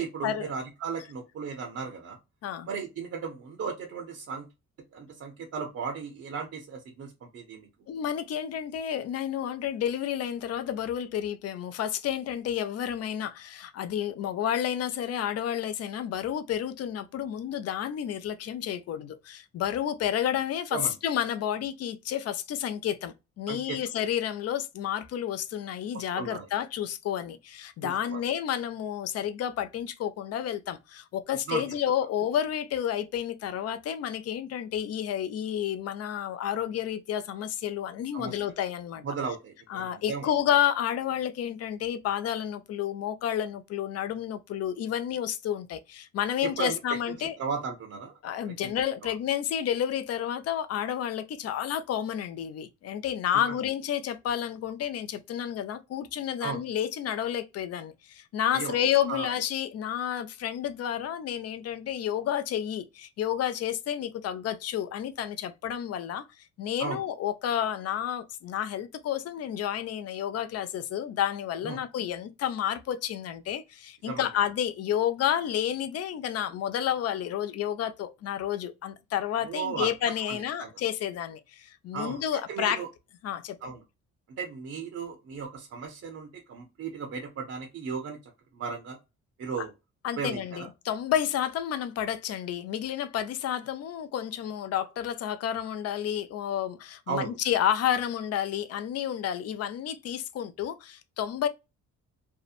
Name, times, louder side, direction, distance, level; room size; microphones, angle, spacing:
voice 1, 0.0-2.2 2.6-4.5 4.9-7.7 20.7-20.9 23.5-23.8 25.9-26.5 27.8-28.2 31.5-31.6 38.1-38.3 39.0-40.3 46.6-46.7 47.4-48.2 48.4-48.7 49.0-49.1 56.4-56.6 58.5-58.8 59.1-59.3 66.8-67.0 71.6-71.8 74.0-74.2 79.4-79.9 80.3-80.7 81.9-82.2 82.5-82.9 83.6-83.8 84.4-88.2 88.5-89.0 89.4-89.7 90.2-90.7 97.1-97.3, right 5 dB, 50° right, 0.6 m, -35 dB
voice 2, 7.9-39.0 39.7-47.3 48.2-66.2 66.6-82.8 83.2-83.7 89.6-89.7 90.0-101.5, left 10 dB, 55° left, 0.5 m, -30 dB
2.7 x 2.0 x 2.4 m
cardioid pair, 90°, 30 cm